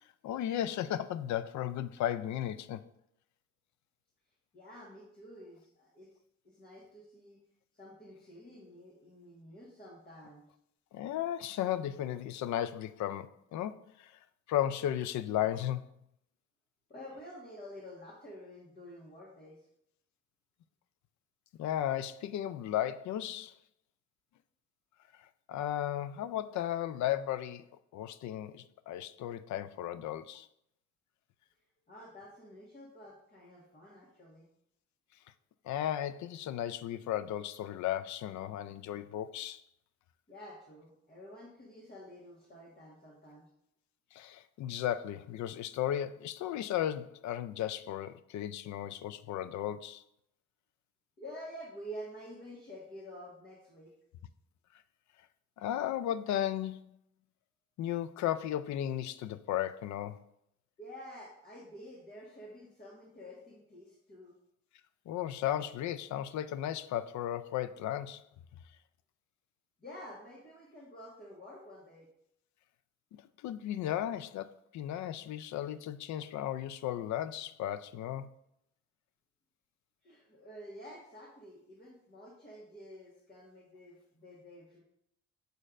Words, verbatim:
Oh, yes, I laughed at that for a good five minutes. Yeah, me too. It's it's it's nice to see something silly in new, in the news sometimes. Yeah, so definitely it's a nice break from, you know, from serious headlines. Well, we all need a little laughter in, during work days. Yeah, speaking of light news, uh, how about the library hosting a story time for adults? Ah, that's unusual but kind of fun actually. Yeah, I think it's a nice way for adults to relax, you know, and enjoy books. Yeah, true. Everyone could use a little story time sometimes. Exactly, because story stories are aren't just for kids, you know, it's also for adults. Yeah, I agree. I might even check it out next week. Ah, but then new coffee opening next to the park, you know. Yeah, I did. They're serving some interesting teas too. Oh, sounds great. Sounds like a nice spot for a quiet lunch. Yeah, maybe we can go after work one day. That would be nice. That would be nice with a little change from our usual lunch spots, you know. Uh, yeah, exactly. Even small changes can make the the day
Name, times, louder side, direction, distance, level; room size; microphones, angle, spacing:
voice 1, 0.2-2.8 10.9-14.2 14.5-15.9 21.6-23.5 25.1-27.6 27.9-30.5 35.6-39.6 44.1-50.0 55.6-56.8 57.8-60.2 65.1-68.2 73.1-78.3, left 11 dB, 70° left, 0.4 m, -35 dB
voice 2, 4.5-6.1 6.4-7.4 7.7-10.4 16.9-19.7 31.9-34.5 40.3-43.5 51.2-53.9 60.8-64.3 69.8-72.1 80.0-84.8, equal, 30° left, 1.6 m, -49 dB
6.5 x 6.4 x 2.5 m
cardioid pair, 90°, 30 cm